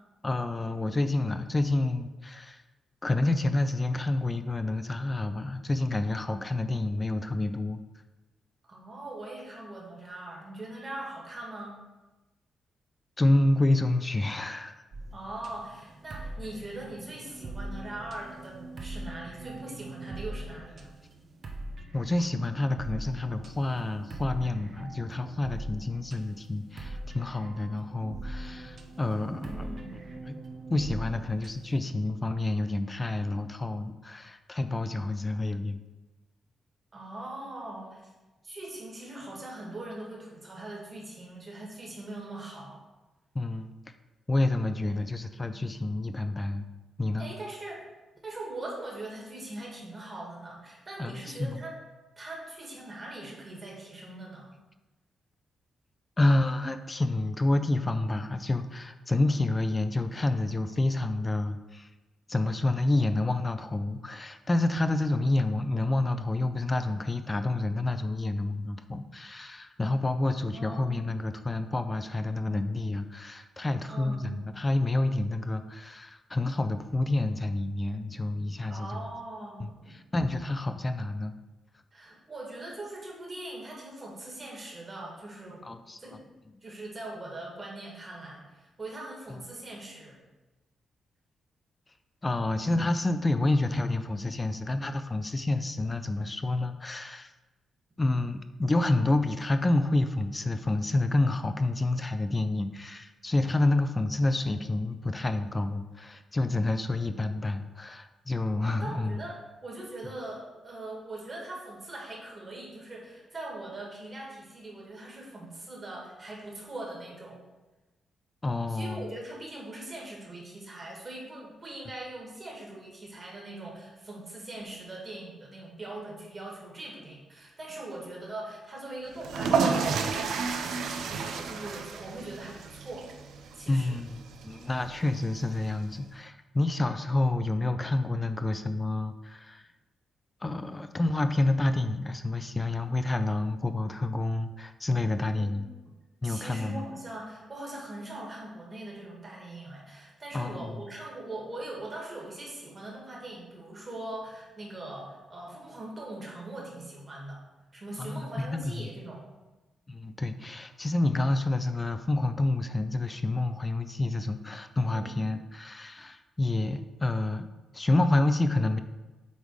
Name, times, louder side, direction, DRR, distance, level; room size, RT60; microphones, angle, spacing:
voice 1, 0.2-2.6 3.0-7.8 13.2-14.8 21.9-29.8 30.3-30.4 30.7-35.8 43.3-43.7 44.3-46.7 47.0-47.3 51.0-51.6 56.2-61.9 62.3-79.0 79.6-81.3 85.6-86.2 89.3-89.4 92.2-97.3 98.0-109.3 118.4-119.1 133.7-139.7 140.4-145.7 146.2-146.9 150.3-150.8 158.0-158.9 159.9-167.5 167.7-168.8, left 2 dB, 20° left, 9 dB, 0.4 m, -28 dB
voice 2, 8.6-11.8 15.1-20.9 29.4-29.9 36.9-38.1 38.4-42.8 44.8-45.0 47.2-47.9 48.2-51.8 52.2-54.5 70.5-71.1 73.9-74.3 78.3-80.0 81.9-85.7 86.0-86.3 86.6-90.2 108.6-117.4 118.7-133.1 133.5-134.0 145.3-145.7 146.2-157.4 157.7-159.3 164.9-165.2, right 2 dB, 30° right, -2 dB, 2.1 m, -41 dB
sound 1, 14.9-31.8, right 1 dB, 50° right, 0.8 m, -42 dB
sound 2, 129.2-136.0, right 5 dB, 80° right, 0.6 m, -32 dB
8.0 x 3.6 x 4.8 m, 1.1 s
cardioid pair, 115°, 0 cm